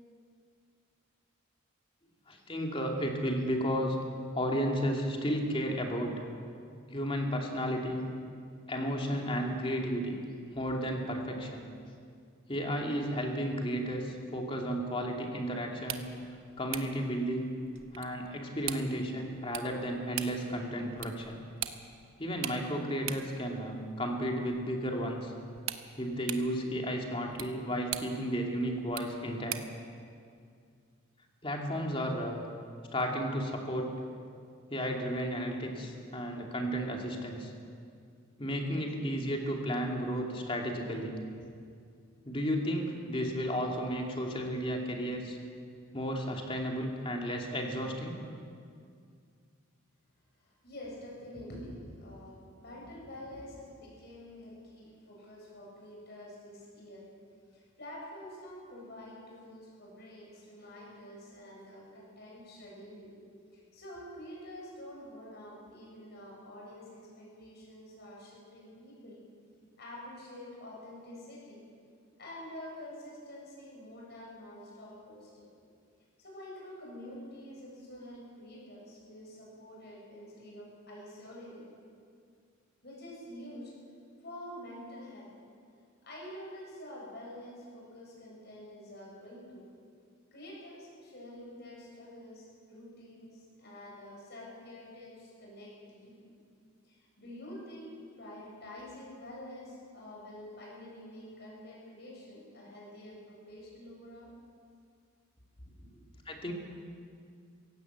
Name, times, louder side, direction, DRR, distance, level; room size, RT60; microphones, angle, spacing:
voice 1, 2.3-4.0 4.3-6.1 6.9-8.0 8.7-10.2 10.5-11.7 12.5-16.0 16.6-17.5 17.9-21.4 22.2-25.3 26.0-29.6 31.4-32.4 32.9-33.9 34.7-37.5 38.4-41.1 42.2-45.4 45.9-48.2 106.3-106.5, equal, 25° left, 1 dB, 2.6 m, -33 dB
sound 1, 15.7-29.8, right 10 dB, 70° right, 1.1 m, -44 dB
voice 2, 50.4-57.1 57.5-63.1 63.7-69.2 69.8-71.6 72.2-75.5 76.2-81.7 82.8-83.7 84.2-85.3 86.0-89.6 90.3-96.3 96.8-104.3 105.7-105.8, left 1 dB, 50° left, -4 dB, 7.3 m, -47 dB
19.5 x 17.0 x 8.2 m, 2.3 s
head